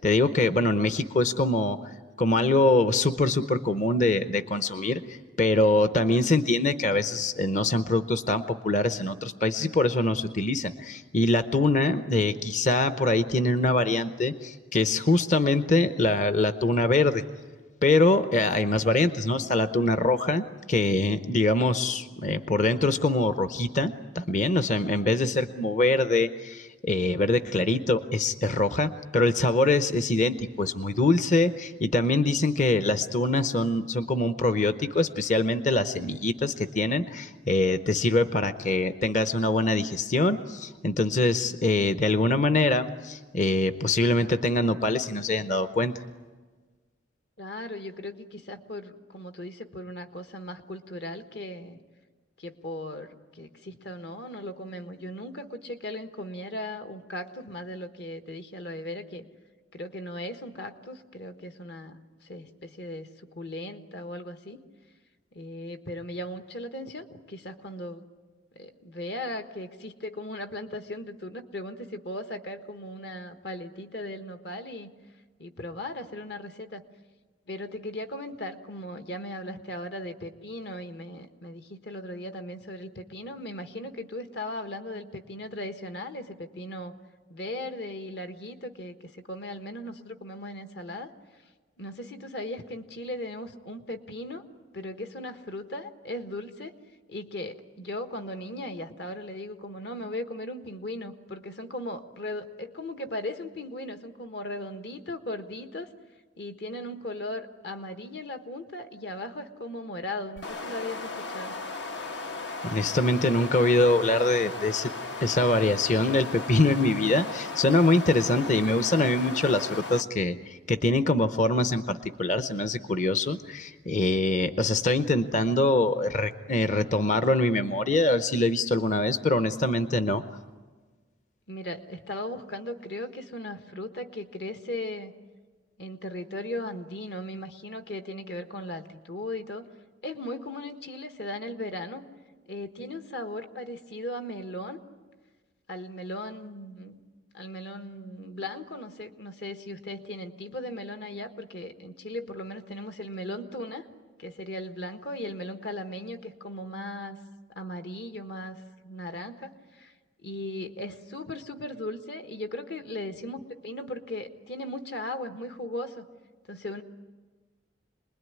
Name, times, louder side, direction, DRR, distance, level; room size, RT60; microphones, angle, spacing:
voice 1, 0.0-1.8 2.2-17.2 17.8-46.0 112.6-114.9 115.2-130.2, left 2 dB, 40° left, 11 dB, 0.8 m, -24 dB
voice 2, 47.4-51.8 52.4-59.2 59.7-64.6 65.3-68.0 68.5-74.9 75.4-76.8 77.5-86.9 87.3-91.1 91.8-94.4 94.7-96.7 97.1-105.9 106.4-111.5 131.5-135.1 135.8-139.7 140.0-142.0 142.5-144.8 145.7-147.0 147.3-153.9 154.2-157.2 157.5-159.9 160.2-166.1 166.5-166.8, left 1 dB, 65° left, 8 dB, 1.5 m, -37 dB
sound 1, 110.4-120.0, left 3 dB, 80° left, 1.3 m, -36 dB
27.0 x 21.0 x 9.6 m, 1.4 s
head